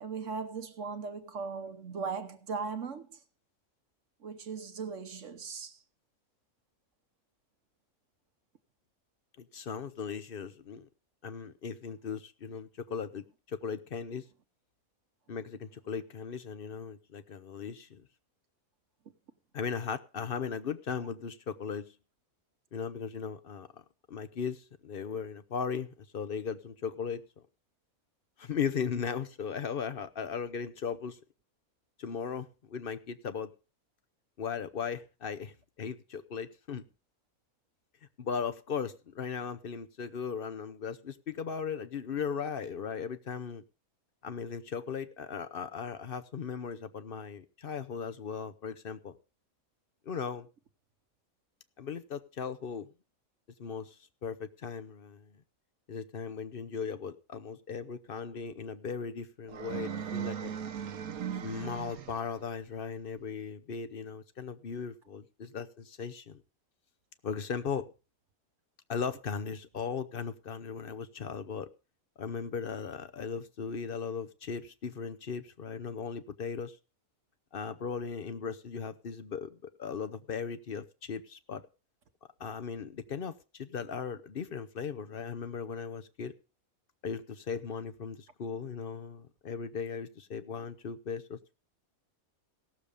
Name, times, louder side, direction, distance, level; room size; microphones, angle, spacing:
voice 1, 0.0-3.2 4.2-5.7, right 5 dB, 60° right, 1.3 m, -38 dB
voice 2, 9.4-10.9 11.2-14.2 15.3-18.0 19.5-21.9 22.7-23.7 24.1-27.2 28.4-31.2 32.0-33.5 34.4-36.8 38.2-43.6 44.2-49.1 50.1-50.5 51.8-52.9 53.6-54.0 54.2-55.3 55.9-60.5 61.4-66.4 67.2-67.9 68.9-71.7 72.2-76.8 77.5-79.5 79.8-81.6 82.4-86.3 87.0-91.5, left 6 dB, 45° left, 0.9 m, -37 dB
sound 1, 59.5-62.4, right 8 dB, 80° right, 1.2 m, -38 dB
17.5 x 7.0 x 5.0 m
omnidirectional pair, 1.5 m